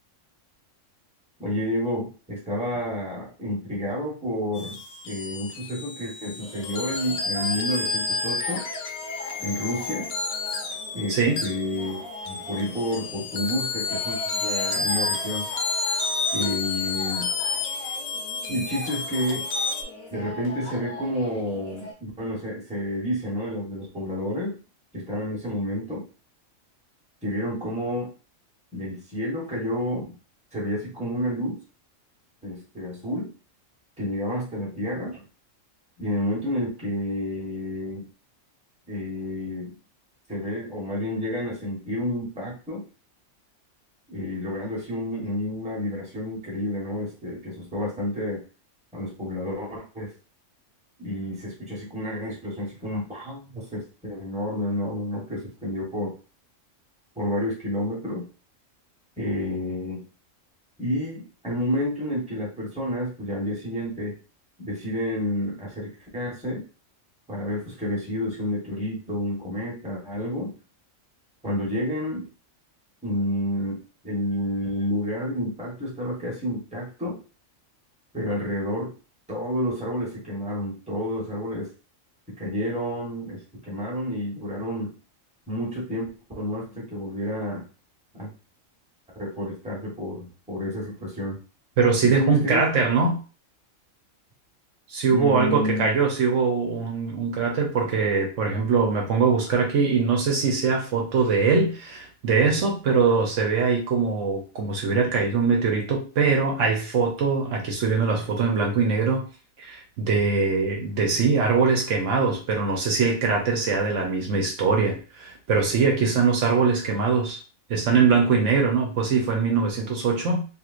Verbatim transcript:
Oye, Diego, estaba intrigado por eh, un suceso que, que sucedió en, en mil novecientos ocho en Rusia, Sí, este, por ahí por, por Tunguska, que es una, una región. Eh, el chiste es que de repente se ve como, bueno, se, se dice, ¿no? De los, de los pobladores que estaban en ese momento, que vieron cómo del cielo cayó, se veía así como una luz, este, azul, que llegaba hasta la tierra. Y en el momento en el que eh, se ve, o más bien llegan a sentir un impacto, eh, logrando así un- una vibración increíble, ¿no? Este, que asustó bastante a los pobladores. Y se escucha así como una gran explosión, así como un ¡pam! O sea, este, enorme, enorme, ¿no? Que se extendió por, por varios kilómetros. Eh, y al momento en el que las personas, pues ya al día siguiente, deciden acercarse para ver pues, qué había sido, si un meteorito, un cometa, algo. Cuando llegan, mm, el lugar de impacto estaba casi intacto, pero alrededor todos los árboles se quemaron, todos los árboles se cayeron, se quemaron y duraron mucho tiempo, ¿no? Hasta que volviera a, a reforestarse por, por esa situación. pero sí dejó un ¿Ustedes? cráter, ¿no? Sí hubo algo que Mm, cayó, sí hubo un, un cráter porque, por ejemplo, me pongo a buscar aquí y no sé si sea foto de él, de eso, pero se ve ahí como, como si hubiera caído un meteorito, pero hay foto, aquí estoy viendo las fotos en blanco y negro de, de sí, árboles quemados, pero no sé si el cráter sea de la misma historia. Pero sí, aquí están los árboles quemados, están en blanco y negro, ¿no? Pues sí, fue en mil novecientos ocho.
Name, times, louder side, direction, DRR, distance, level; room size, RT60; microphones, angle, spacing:
voice 1, 1.4-8.7 9.4-10.1 10.9-15.5 16.3-17.3 18.5-19.5 20.1-24.6 24.9-26.1 27.2-28.1 28.7-30.2 30.5-31.6 32.4-33.3 34.0-35.2 36.0-38.1 38.9-39.8 40.3-42.9 44.1-48.4 48.9-50.1 51.0-56.1 57.1-58.3 59.2-60.0 60.8-64.2 64.6-66.7 67.3-70.5 71.4-72.3 73.0-77.2 78.1-78.9 79.3-81.7 82.3-85.0 85.5-86.1 86.4-87.6 88.1-88.3 89.2-91.4 92.0-92.6 95.1-96.0, equal, 5° right, -5 dB, 1.1 m, -30 dB
sound 1, 4.5-19.8, left 3 dB, 75° left, 0.9 m, -30 dB
sound 2, 6.4-21.9, left 1 dB, 30° left, 0.9 m, -39 dB
voice 2, 11.1-11.4 91.8-93.2 94.9-109.3 109.6-117.4 117.7-120.4, right 5 dB, 70° right, 1 dB, 1.1 m, -22 dB
3.0 x 2.8 x 2.4 m, 0.35 s
omnidirectional pair, 1.4 m